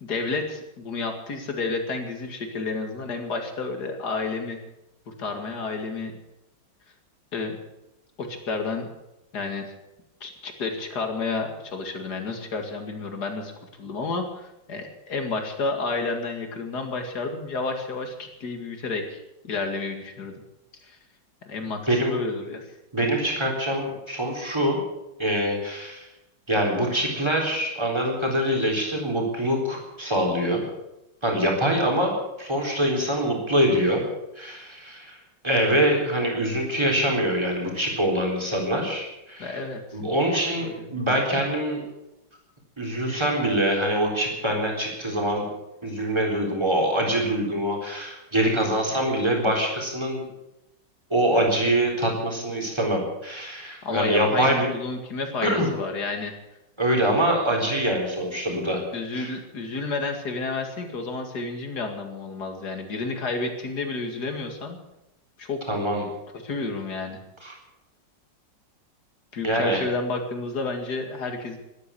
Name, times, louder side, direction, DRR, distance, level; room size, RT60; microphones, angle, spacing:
voice 1, 0.0-4.6 5.1-6.1 7.3-7.6 8.2-8.9 9.3-9.7 10.2-20.4 20.8-21.0 21.4-22.7 39.4-40.0 40.6-40.9 53.8-56.3 58.9-64.8 65.4-65.6 66.4-67.2 69.3-71.6, left 3 dB, 60° left, 4 dB, 2.7 m, -31 dB
voice 2, 21.6-22.2 22.9-24.8 25.2-26.1 26.5-30.6 31.2-34.0 34.4-35.2 35.4-39.6 39.9-41.8 42.8-45.5 45.8-50.2 51.1-54.7 55.4-55.7 56.8-58.8 59.1-59.3 65.7-66.0 67.4-67.6 69.4-69.9, right 1 dB, 15° right, -1 dB, 4.0 m, -24 dB
13.5 x 12.0 x 8.3 m, 0.92 s
omnidirectional pair, 2.0 m